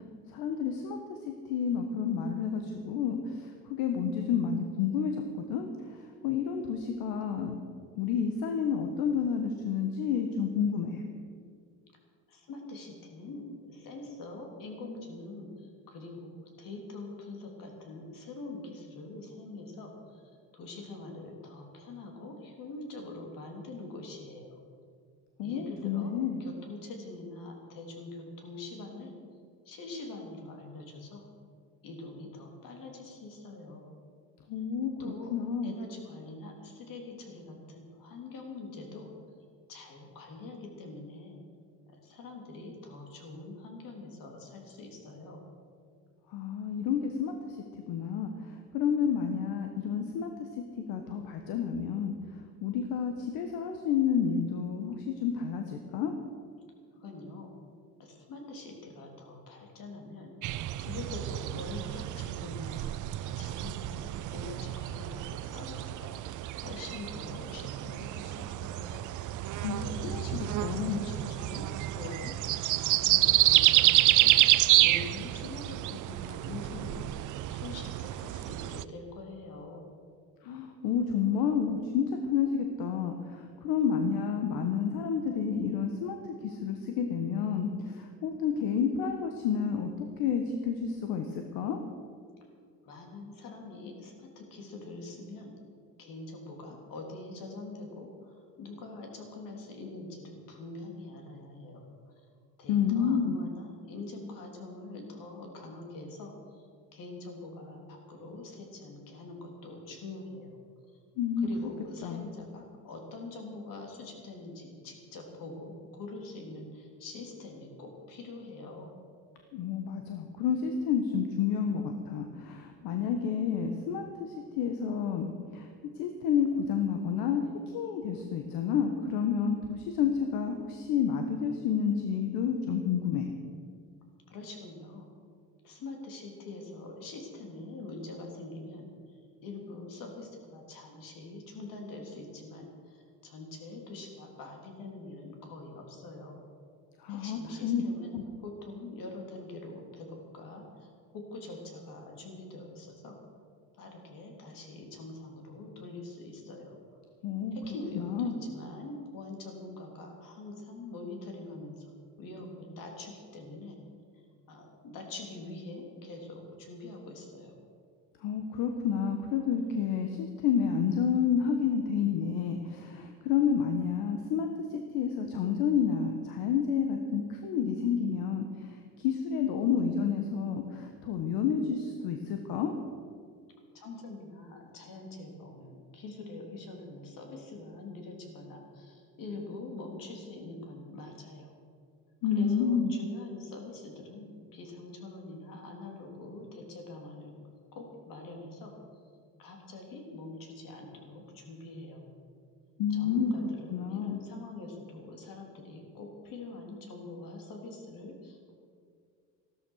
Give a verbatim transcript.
사람들이 스마트 시티 막 그런 말을 해 가지고 그게 뭔지 좀 많이 궁금해졌거든. 어 이런 도시가 우리 일상에는 어떤 변화를 주는지 좀 궁금해. 스마트 시티는 센서, 인공지능, 그리고 데이터 분석 같은 새로운 기술을 사용해서 도시 생활을 더 편하고 효율적으로 만드는 곳이에요. 오, 예를 들어, 좋네. 교통체증이나 대중교통 시간을 실시간으로 알려줘서 이동이 더 빨라질 수 있어요. 오, 또 그렇구나. 에너지 관리나 쓰레기 처리 같은 환경 문제도 잘 관리하기 때문에 사람들이 더 좋은 환경에서 살 수 있어요. 아, 이런 게 스마트 시티구나. 그러면 만약 이런 스마트 시티가 더 발전하면 우리가 집에서 할 수 있는 일도 혹시 좀 달라질까? 그건요, 스마트 시티가 더 발전하면 집에서도 원격 제공이나 자동화된 에너지 관리 서비스가 훨씬 더 쉽게 될 거예요. 또 음, 그렇구나. 집에서 음식을 요리하고 자동으로 주문하고 여행을 플랜하는 운송도 손쉽게 할 수 있게 될 거예요. 오, 정말? 오, 진짜 편해지겠다. 그럼 만약 많은 사람들이 이런 스마트 기술을 쓰게 되면 어떤 개인 프라이버시는 어떻게 지켜질 수가 있을까? 많은 사람이 스마트 기술을 쓰면 개인정보가 어디에 저장되고 누가 접근할 수 있는지를 분명히 알아야 해요. 데이터 음. 암호화나 인증 과정을 더 강하게 해서 개인정보가 밖으로 새지 않게 하는 것도 중요해요. 음, 그리고 그렇겠다. 사용자가 어떤 정보가 수집되는지 직접 보고 고를 수 있는 시스템이 꼭 필요해요. 어, 맞아. 그런 시스템이 좀 중요한 것 같아. 만약에 스마트 시티에서 시스템이 고장 나거나 해킹이 될 수도 있잖아. 그러면 도시 전체가 혹시 마비될 수 있는지도 좀 궁금해. 그러시군요. 스마트 시티에서 시스템에 문제가 생기면 일부 서비스가 잠시 중단될 수 있지만 전체 도시가 마비되는 일은 거의 없어요. 아, 핵심 다행이다. 시스템은 보통 여러 단계로 백업과 복구 절차가 준비되어 있어서 빠르게 다시 정상으로 돌릴 수 있어요. 어, 해킹 위험도 그렇구나. 있지만 보안 전문가가 항상 모니터링하면서 위험을 낮추기 때문에 아, 낮추기 위해 계속 준비하고 있어요. 어, 그렇구나. 그래도 이렇게 시스템에 안전하게는 돼 있네. 그러면 만약 스마트 시티에서 정전이나 자연재해 같은 큰 일이 생기면 기술에 너무 의존해서 더 위험해질 수도 있을까? 정전이나 자연재해가 오면 기술에 의존하면 서비스가 느려지거나 일부 멈출 수 있는 건 맞아요. 그래서 음. 중요한 서비스들은 비상전원이나 아날로그 대체 방안을 꼭 마련해서 갑자기 멈추지 않도록 준비해요. 음, 전문가들은 그렇구나. 이런 상황에서도 사람들이 꼭 필요한 정보와 서비스를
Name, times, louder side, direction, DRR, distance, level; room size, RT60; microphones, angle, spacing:
voice 1, 0.3-1.0 1.5-5.7 6.2-7.6 7.9-11.0 25.4-26.4 34.5-35.7 46.3-47.6 47.9-50.3 50.9-52.1 52.6-56.1 69.6-70.2 70.6-71.0 80.4-89.9 90.2-91.8 102.7-103.4 111.2-111.5 112.0-112.2 119.5-125.3 125.5-125.7 126.0-127.4 127.7-133.3 147.0-147.8 148.1-148.2 157.2-157.6 157.9-158.3 168.2-182.7 192.2-192.9 202.8-204.2, left 7 dB, 80° left, 5 dB, 1.3 m, -30 dB
voice 2, 12.3-20.2 20.5-24.6 25.4-26.1 26.4-29.1 29.7-31.2 31.8-33.9 35.0-35.3 35.6-39.1 39.7-41.4 42.0-45.4 56.9-57.5 58.0-60.3 60.8-69.1 69.8-71.7 71.9-74.4 74.8-77.1 77.5-79.8 92.8-95.5 96.0-101.8 102.6-106.6 106.9-110.5 111.4-118.9 134.3-135.1 135.6-139.2 139.4-146.4 147.1-148.1 148.4-150.9 151.3-153.2 153.8-156.8 157.7-163.8 164.5-167.6 183.7-191.5 192.3-197.3 197.7-198.7 199.4-202.0 202.9-208.5, left 2 dB, 65° left, 1 dB, 3.6 m, -44 dB
sound 1, 60.4-78.8, right 15 dB, 60° right, 0.5 m, -28 dB
14.5 x 12.5 x 6.4 m, 2.2 s
cardioid pair, 115°, 35 cm